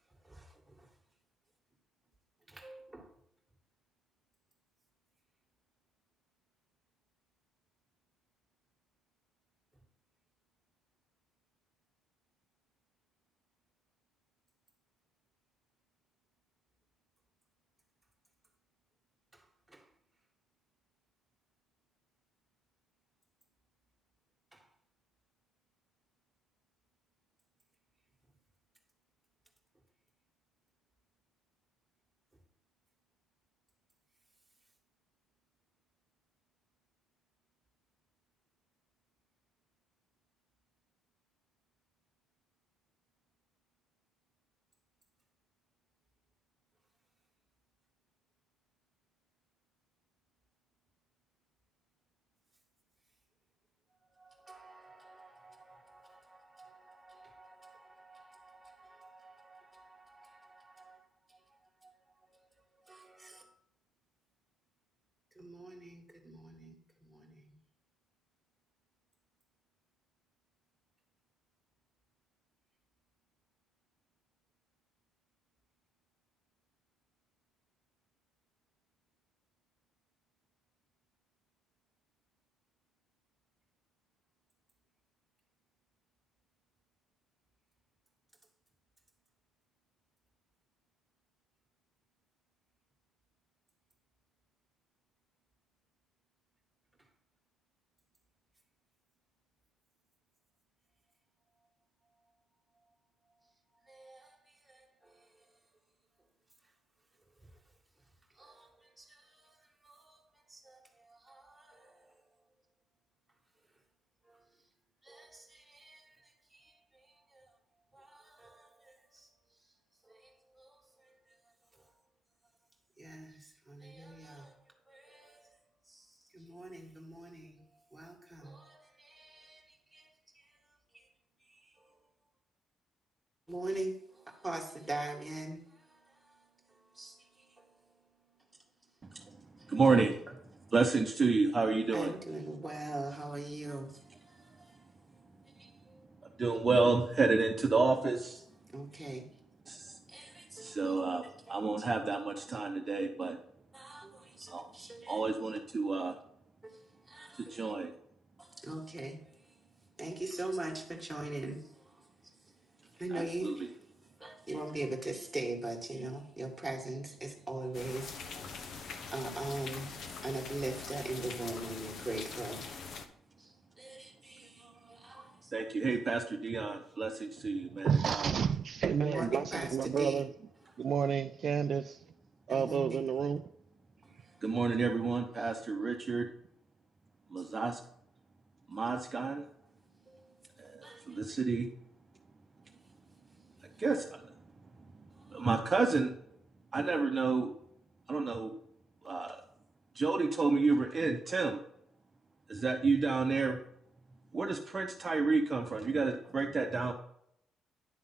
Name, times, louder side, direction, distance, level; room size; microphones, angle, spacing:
voice 1, 0.2-0.9 2.5-3.1 19.3-19.8 24.5-24.7 54.2-61.0 61.3-61.4 61.8-61.9 62.9-63.5 65.4-67.6 103.9-105.3 108.4-109.6 109.8-110.2 110.5-112.1 114.3-114.4 115.0-116.2 116.5-117.1 117.3-117.5 117.9-119.3 120.1-120.8 123.0-124.6 124.9-125.6 125.9-127.6 127.9-130.1 131.5-131.7 133.5-137.7 139.6-139.8 141.9-144.9 145.6-146.2 148.7-149.3 150.1-150.9 151.2-151.6 153.7-155.2 156.6-157.7 158.4-159.6 160.0-162.5 162.9-168.8 169.1-172.8 173.4-175.5 179.0-180.2 180.7-180.8 182.5-183.0 184.0-184.4 187.4-187.6 190.1-190.5 190.8-191.2 195.1-195.5, right 2 dB, 10° right, 2.2 m, -43 dB
voice 2, 139.7-140.2 140.7-142.1 146.4-148.4 149.7-150.0 150.5-153.4 154.5-154.7 155.1-156.1 157.5-157.9 163.1-163.5 175.5-178.3 184.4-186.3 187.3-187.8 188.7-189.4 190.6-191.7 193.6-194.3 195.3-196.1 196.7-197.5 198.1-198.5 199.0-199.4 199.9-201.6 202.5-203.6 204.3-206.9, right 4 dB, 30° right, 0.9 m, -30 dB
sound 1, 167.7-173.0, left 5 dB, 65° left, 1.0 m, -44 dB
voice 3, 177.8-180.3 180.8-182.0 182.5-183.4, right 7 dB, 55° right, 0.3 m, -30 dB
10.5 x 3.6 x 5.8 m
cardioid pair, 90°, 0 cm